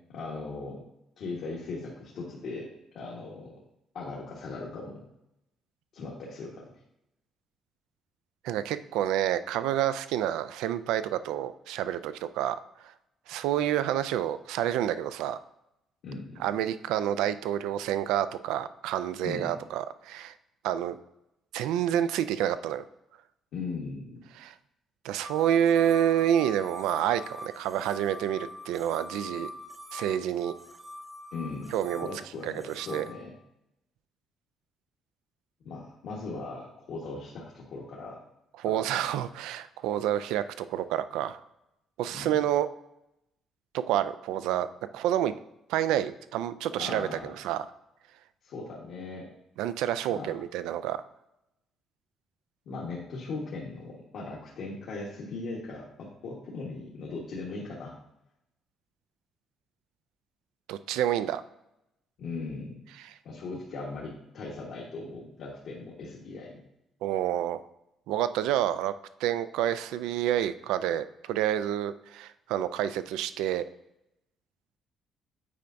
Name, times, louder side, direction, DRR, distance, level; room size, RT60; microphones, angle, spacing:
voice 1, 0.1-0.8 1.2-2.7 2.9-3.5 3.9-5.1 5.9-6.6 16.0-16.5 19.2-19.5 23.5-24.2 31.3-31.8 32.0-33.3 35.6-38.2 38.6-39.1 42.1-42.4 46.8-47.3 48.4-49.3 50.1-50.3 52.7-58.0 62.2-62.8 63.2-66.6, left 3 dB, 70° left, -4 dB, 1.3 m, -39 dB
voice 2, 8.4-12.6 13.3-15.4 16.4-20.3 20.6-21.0 21.5-22.8 24.4-24.5 25.0-29.5 29.9-30.5 31.7-32.1 32.7-33.1 38.6-41.4 42.0-42.7 43.7-44.7 44.9-45.3 45.7-47.7 49.6-51.0 60.7-61.4 63.0-63.1 67.0-67.6 68.1-68.9 69.2-73.7, right 11 dB, 90° right, 13 dB, 0.3 m, -28 dB
sound 1, 25.2-33.1, left 1 dB, 10° right, 0.8 m, -43 dB
8.4 x 4.6 x 2.6 m, 0.87 s
cardioid pair, 80°, 0 cm